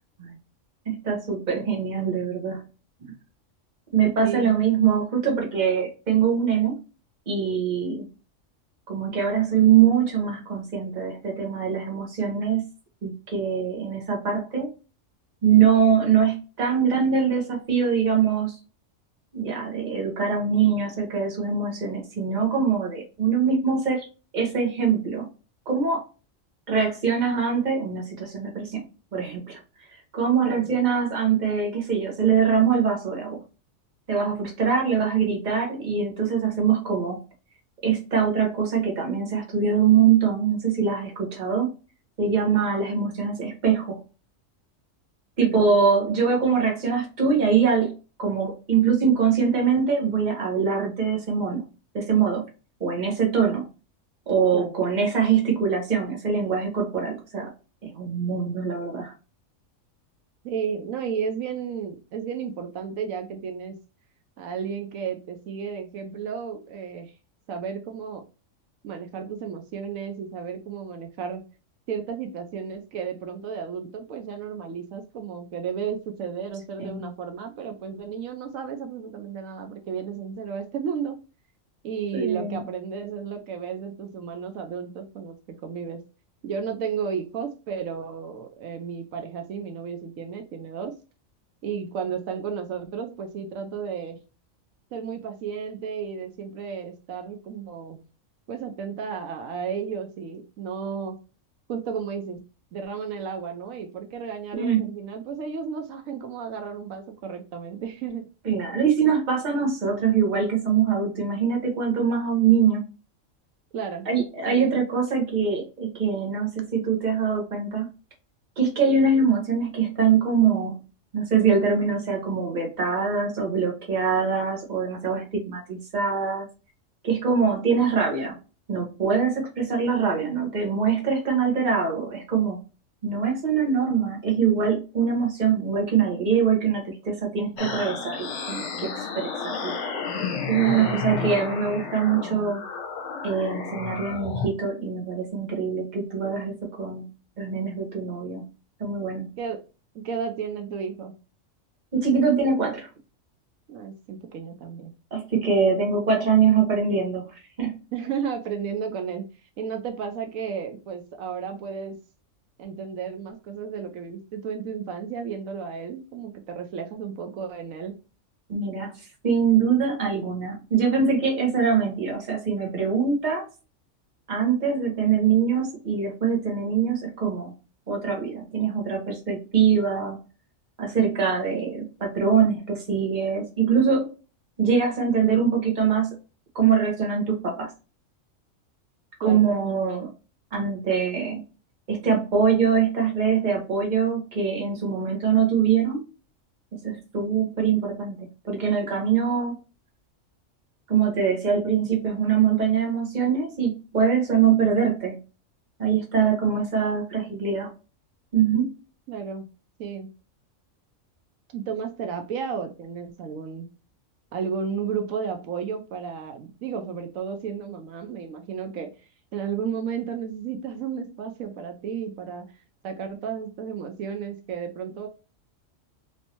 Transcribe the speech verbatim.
Está súper genial, de verdad. Me pasa lo Sí, mismo, justo porque tengo un nene y como que ahora soy mucho más consciente de este tema de las emociones y que en esa parte no, no es tan grande el desafío, digamos, ya de educar a un niño acerca de sus emociones, sino como de uno mismo ser ese ejemplo. ¿Cómo reaccionas ante una situación de presión, por ejemplo? ¿Cómo reaccionas ante, qué sé yo, se le derramó el vaso de agua? Te vas a frustrar, le vas a gritar y entonces hacemos como esta otra cosa que también se ha estudiado un montón, no sé si la has escuchado, se llama las emociones espejo. Tipo, yo veo cómo reaccionas tú y ahí al, como incluso inconscientemente voy a hablarte de ese modo, de ese modo, o en ese tono, o con esa gesticulación, ese lenguaje corporal. O sea, es un mundo, la verdad. sí, no, y es bien, es bien importante ya que tienes a alguien que te sigue de ejemplo, eh, saber cómo manejar tus emociones y saber cómo manejar ciertas situaciones que de pronto de adulto pues ya normalizas como que debe suceder o ser de Sí, una forma, pero pues de niño no sabes absolutamente nada porque vienes en cero a este mundo y lo que sí, aprendes es lo que ves de tus humanos adultos con los que convives. Yo no tengo hijos, pero eh, mi pareja sí, mi novio sí tiene, tiene dos. Y cuando están con nosotros, pues sí trato de ser muy paciente y de siempre estar como, pues atenta a, a ellos y no, justo como dices, derraman el agua, ¿no? ¿Y por qué regañarlos al mm, final? Pues ellos no saben cómo agarrar un vaso correctamente. claro. Y si nos pasa a nosotros, igual que somos adultos, imagínate cuánto más a un niño. Claro, Hay, hay sí. otra cosa que, que no sé si tú te has dado cuenta, que es que hay unas emociones que están como, no sé si el término sea como vetadas o bloqueadas o demasiado estigmatizadas, que es como tienes rabia, no puedes expresar la rabia, no te muestres tan alterado, es como, no es una norma, es igual una emoción, igual que una alegría, igual que una tristeza, tienes que atravesarla, tienes que expresarla. Eso es una cosa que a mí me gusta mucho eh, enseñarle a mi hijito y me parece increíble que tú hagas eso con los nenes de tu novio. Está muy bueno. ¿Qué, qué edad tiene tu hijo? Mi chiquito tiene cuatro, Ah, es un pequeño también. así que tengo cuatro años aprendiendo. Aprendiendo con él. ¿Y no te pasa que pues ahora puedes entender más cosas de lo que viviste tú en tu infancia viéndolo a él? Como que te reflejas un poco en él. Mira, sin duda alguna. Yo pensé que eso era mentira. O sea, si me preguntas antes de tener niños y después de tener niños, es como otra vida. Tienes otra perspectiva acerca de patrones que sigues. Incluso llegas a entender un poquito más cómo reaccionan tus papás. Claro, Como ante este apoyo, estas redes de apoyo que en su momento no tuvieron. Eso es súper importante, porque en el camino, como te decía al principio, es una montaña de emociones y puedes o no perderte. Ahí está como esa fragilidad. Ujú. claro, sí. ¿Tomas terapia o tienes algún, algún grupo de apoyo para, digo, sobre todo siendo mamá, me imagino que en algún momento necesitas un espacio para ti y para sacar todas estas emociones que de pronto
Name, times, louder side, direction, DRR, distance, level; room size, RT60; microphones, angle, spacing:
voice 1, 0.8-2.6 3.1-3.2 3.9-6.8 7.3-8.1 8.9-12.6 13.0-14.7 15.4-18.6 19.3-24.1 24.3-25.3 25.7-26.0 26.7-28.9 29.1-29.6 30.1-33.4 34.1-37.2 37.8-41.7 42.2-44.0 45.4-47.9 48.2-51.6 51.9-52.4 52.8-53.7 54.3-57.5 57.8-59.1 76.8-77.1 82.1-82.6 104.5-104.8 108.4-112.8 114.1-117.9 118.6-120.8 121.1-126.5 127.0-128.4 128.7-132.6 133.0-139.7 140.5-142.6 143.2-147.1 147.4-148.5 148.8-149.3 151.9-152.9 155.1-157.8 168.5-168.9 169.2-173.5 174.3-177.5 177.9-180.2 180.8-184.1 184.6-186.1 186.5-187.7 189.2-190.1 190.5-191.4 191.9-196.0 196.8-199.6 200.9-205.2 205.8-207.7 208.3-208.7, right 6 dB, 40° right, 0 dB, 1.1 m, -23 dB
voice 2, 4.2-4.5 30.4-30.7 45.5-45.8 54.5-54.7 60.4-63.8 64.4-67.1 67.5-68.2 68.8-71.4 71.9-81.2 81.8-86.0 86.4-90.9 91.6-94.2 94.9-98.0 98.5-101.2 101.7-102.4 102.7-108.3 113.7-114.1 114.5-114.8 140.6-141.0 149.4-149.6 149.9-151.1 153.7-154.9 157.9-159.2 159.6-162.0 162.6-168.0 189.2-189.8 209.1-209.5 209.8-210.1 211.5-213.7 214.3-218.9 219.3-222.5 222.8-225.1, right 7 dB, 85° right, 5 dB, 1.0 m, -33 dB
sound 1, 137.6-144.5, left 5 dB, 65° left, 1.0 m, -32 dB
3.2 x 2.6 x 2.8 m, 0.32 s
omnidirectional pair, 1.4 m